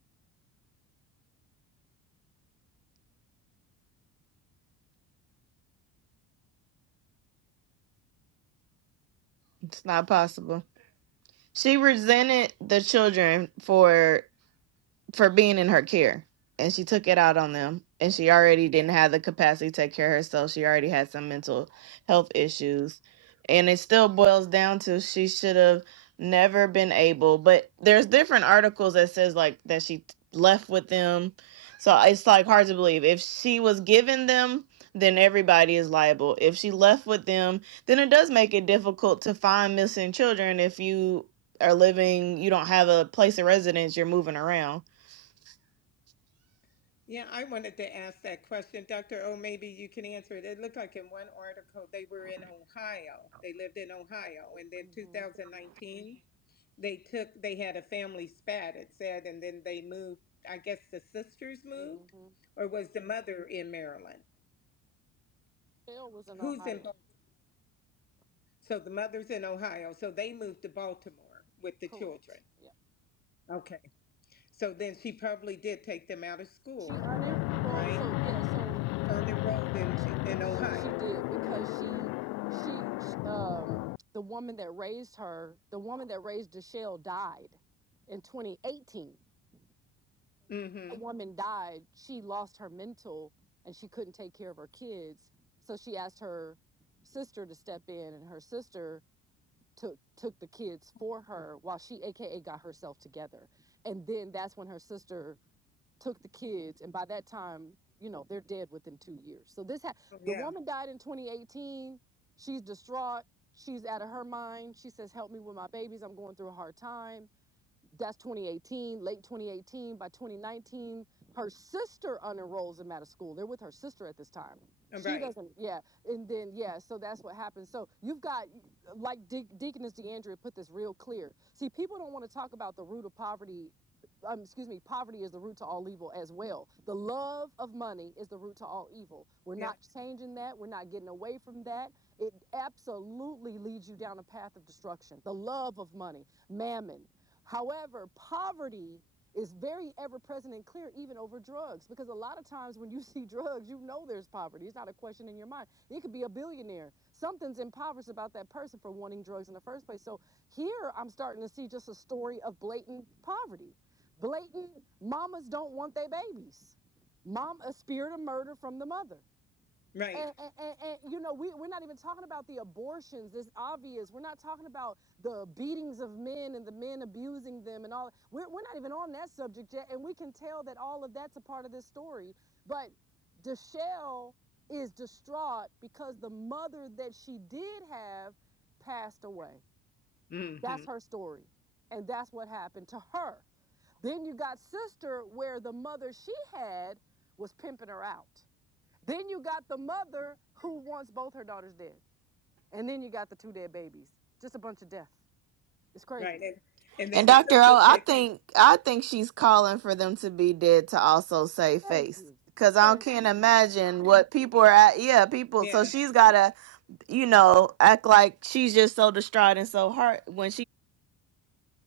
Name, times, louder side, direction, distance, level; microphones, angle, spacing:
voice 1, 9.7-10.6 11.5-14.2 15.1-16.2 16.6-23.0 23.5-25.8 26.2-30.0 30.3-34.6 34.9-41.2 41.6-44.8 207.1-212.1 212.6-216.5 217.1-220.6, right 15 dB, 55° right, 1.1 m, -22 dB
voice 2, 47.1-56.2 56.8-60.2 60.4-62.0 62.6-64.2 66.4-66.9 68.6-72.4 73.5-73.8 74.3-77.0 77.7-78.0 79.1-81.0 90.5-91.0 110.2-110.5 124.9-125.3 139.6-139.7 169.9-170.2 190.3-190.9 206.2-206.6 207.0-208.0 215.6-215.9, left 7 dB, 30° left, 5.5 m, -39 dB
voice 3, 54.8-55.2 61.8-62.3 65.9-66.8 71.9-72.1 72.6-72.7 76.8-78.8 80.0-80.1 80.5-82.1 82.5-83.9 84.1-87.5 88.1-89.2 90.9-93.3 93.6-95.2 95.7-96.6 97.0-99.0 99.8-105.4 106.0-107.8 108.0-112.0 112.4-113.2 113.5-117.3 118.0-124.6 125.0-133.7 134.2-141.9 142.2-147.1 147.5-149.0 149.3-163.7 164.2-166.7 167.2-169.2 170.1-182.3 182.7-182.9 183.4-184.3 184.7-185.7 185.9-188.3 188.8-189.6 190.6-191.5 191.9-193.4 193.8-197.0 197.4-198.2 199.0-202.0 202.7-204.1 204.4-205.1 205.9-206.3 211.8-212.4 212.8-213.3, right 2 dB, 10° right, 2.3 m, -41 dB
Fixed-wing aircraft airplane, 76.9-84.0, left 28 dB, 90° left, 1.0 m, -33 dB
cardioid pair, 130°, 29 cm